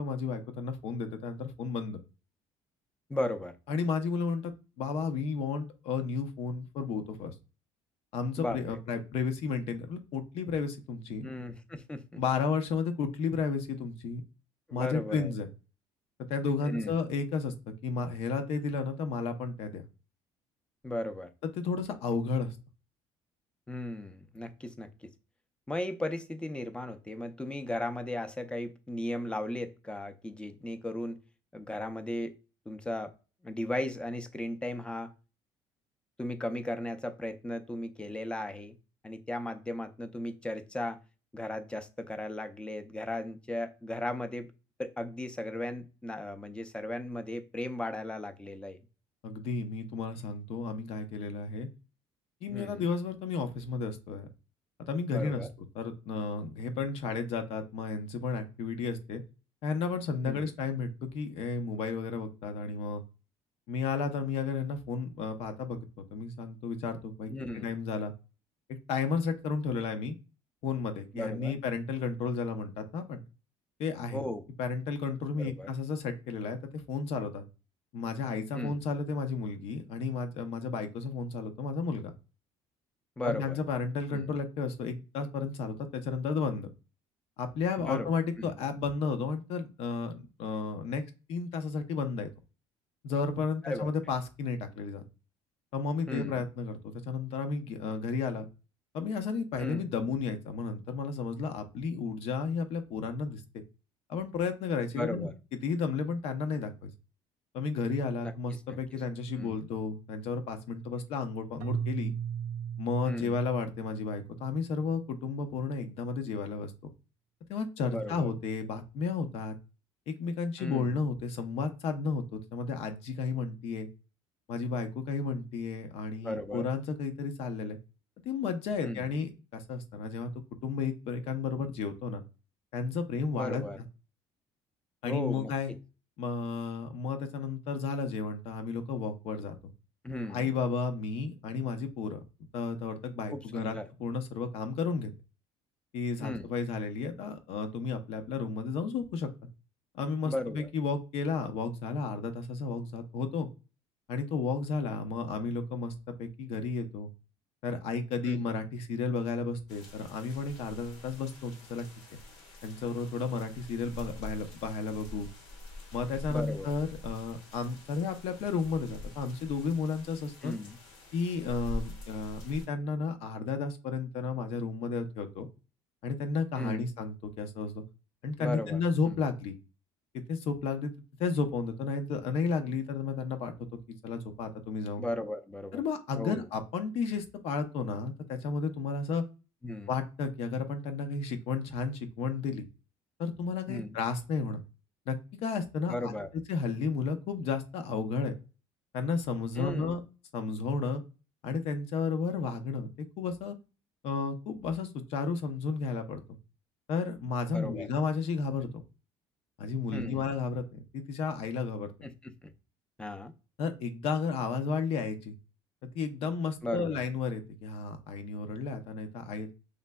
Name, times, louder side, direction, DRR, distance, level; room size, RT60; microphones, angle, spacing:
voice 1, 0.0-2.0 3.7-4.5 4.8-7.3 8.1-11.3 12.2-14.2 14.7-15.5 16.3-17.5 17.8-19.8 21.4-22.6 49.2-51.7 52.4-54.3 54.8-59.2 59.6-63.0 63.7-65.8 66.1-68.1 68.7-70.1 70.6-73.2 73.8-74.2 74.6-76.6 76.9-77.4 77.9-82.1 83.2-86.7 87.4-91.0 91.3-92.3 93.0-95.0 95.7-98.5 98.9-103.4 104.1-105.3 105.6-106.9 107.5-112.1 112.8-116.7 117.5-119.6 120.1-123.9 124.5-127.8 128.3-130.3 130.6-132.2 132.7-133.6 135.0-135.7 136.2-139.6 140.3-142.2 142.5-145.1 145.9-149.3 149.9-153.5 154.1-157.1 157.6-161.9 162.6-165.3 165.9-170.5 171.1-175.5 176.0-177.8 178.2-179.6 180.3-180.9 181.2-183.5 184.0-185.1 185.7-189.2 189.9-192.7 193.2-194.6 195.1-196.1 196.5-198.3 198.9-200.0 200.3-201.0 201.4-202.9 203.2-203.6 204.0-206.2 206.9-208.7 209.6-211.9 213.6-215.4 215.8-219.5, left 5 dB, 70° left, 7 dB, 0.7 m, -33 dB
voice 2, 3.1-3.5 8.4-8.6 11.2-12.2 14.7-15.3 16.6-17.0 20.8-21.3 23.7-25.1 25.7-31.2 31.5-32.3 32.7-33.1 33.4-35.1 36.2-38.8 39.0-41.0 41.3-44.5 44.8-48.8 52.5-52.9 55.1-55.5 60.2-60.5 67.3-67.7 71.1-71.6 74.1-74.4 75.4-75.7 78.5-78.8 83.2-83.6 84.1-84.3 87.8-88.1 88.4-88.5 93.6-93.9 96.1-96.5 99.6-99.9 104.9-105.3 108.2-109.0 109.4-109.7 113.0-113.4 117.9-118.3 120.6-121.1 126.2-126.7 128.8-129.1 133.4-133.8 135.0-135.8 140.0-140.5 143.3-143.9 146.2-146.5 150.3-150.7 158.2-158.5 166.3-166.7 170.4-170.8 176.6-176.9 178.4-179.2 185.0-185.8 186.1-186.5 189.6-189.9 193.7-194.0 195.9-196.3 199.6-200.0 207.5-207.9 209.9-210.3 212.0-212.5 213.0-213.3 216.6-217.0, left 1 dB, 10° left, 9 dB, 0.5 m, -36 dB
Keyboard (musical), 111.6-114.7, right 8 dB, 85° right, 0.4 m, -37 dB
sound 1, 159.7-172.7, left 1 dB, 85° left, 1.5 m, -45 dB
5.0 x 3.2 x 2.2 m, 0.32 s
cardioid pair, 125°, 11 cm